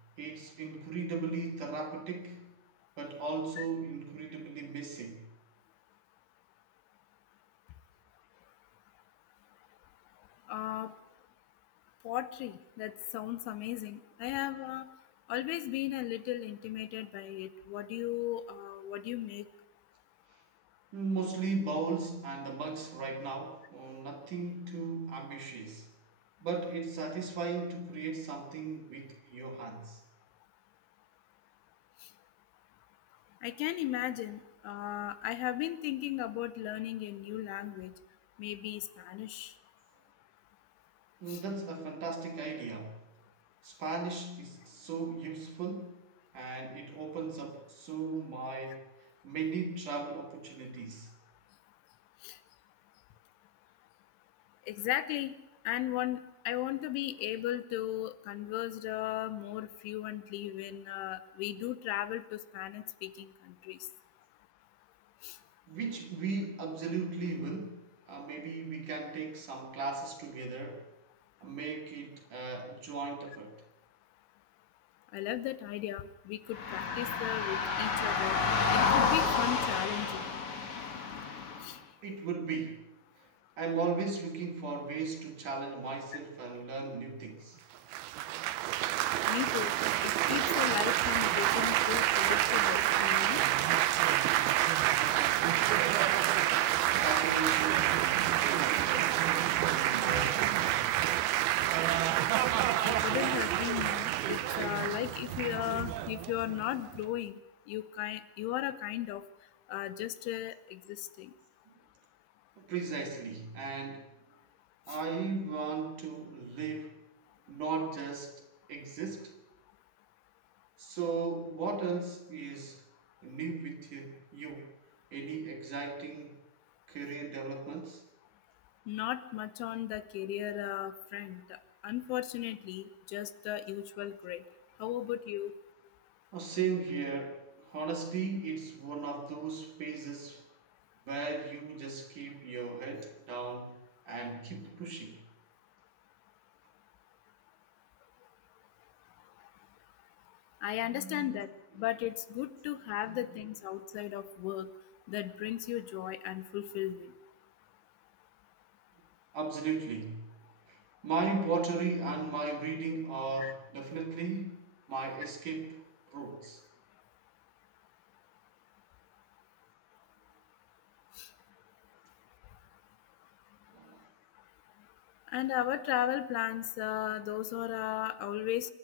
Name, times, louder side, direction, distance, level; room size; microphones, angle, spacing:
voice 1, 0.2-2.5 3.0-5.3 20.9-25.9 26.4-30.0 41.2-43.0 43.6-46.0 46.3-48.8 49.2-51.1 65.7-70.9 71.4-73.6 82.0-83.3 83.6-87.6 95.0-95.7 96.9-100.9 111.7-111.8 112.6-114.1 114.9-117.0 117.5-119.4 120.8-122.8 123.2-124.7 125.1-126.4 126.9-128.0 136.3-140.5 141.1-143.8 144.1-145.2 150.8-151.4 153.1-153.2 159.3-160.2 160.7-160.8 161.0-166.6 173.7-174.0, right 4 dB, 50° right, 3.0 m, -37 dB
voice 2, 10.5-10.9 12.0-14.9 15.3-19.5 33.4-37.9 38.4-39.5 41.3-41.4 52.2-52.4 54.7-55.3 55.7-63.8 65.2-65.4 75.1-78.4 78.7-80.3 81.6-81.8 89.3-89.7 90.0-93.4 102.8-107.4 107.7-109.2 109.7-111.3 114.9-115.0 128.9-134.4 134.8-135.5 150.6-154.7 155.1-157.1 163.4-163.5 171.2-171.3 175.3-178.7, left 14 dB, 85° left, 3.3 m, -36 dB
sound 1, 76.5-81.7, left 5 dB, 50° left, 1.7 m, -30 dB
Laughter / Applause / Chatter, 87.9-107.0, right 14 dB, 90° right, 2.1 m, -28 dB
26.5 x 10.5 x 9.2 m
omnidirectional pair, 5.5 m